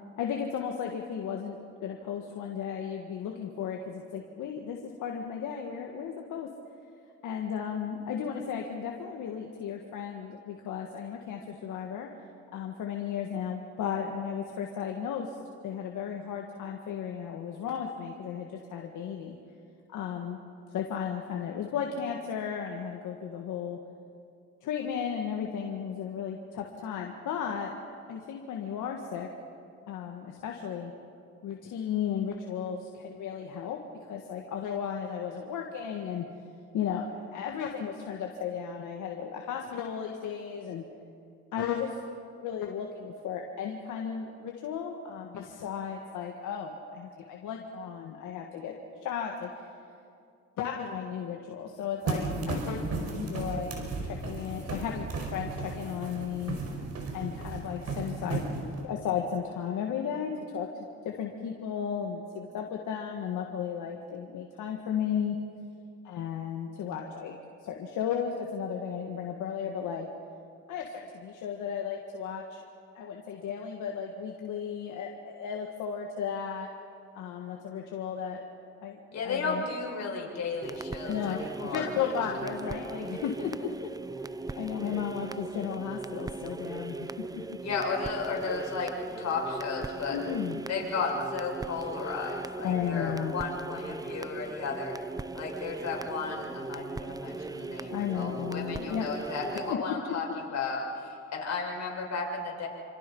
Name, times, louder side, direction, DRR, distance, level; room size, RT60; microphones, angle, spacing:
voice 1, 0.2-1.6 1.8-6.5 7.2-12.1 12.5-15.3 15.6-19.4 19.9-20.4 20.7-23.8 24.6-27.7 28.1-29.3 29.9-30.9 31.4-36.3 36.7-40.8 41.5-42.0 42.4-48.7 49.0-49.5 50.6-52.9 53.1-53.8 54.0-56.6 57.1-58.4 58.8-65.4 66.0-67.3 67.6-70.1 70.7-72.6 73.0-76.7 77.2-78.4 78.8-79.7 81.1-83.9 84.6-87.6 90.1-90.6 92.6-93.4 97.9-99.1 99.7-100.0, left 8 dB, 80° left, 1 dB, 1.9 m, -34 dB
sound 1, 52.1-58.8, right 3 dB, 55° right, 5.1 m, -35 dB
voice 2, 79.1-82.2 87.6-88.9 89.2-90.2 90.7-94.9 95.3-102.7, left 4 dB, 60° left, -1 dB, 6.1 m, -34 dB
sound 2, 80.6-99.8, right 3 dB, 10° right, 0.5 m, -39 dB
27.0 x 26.0 x 5.5 m, 2.5 s
cardioid pair, 90°, 30 cm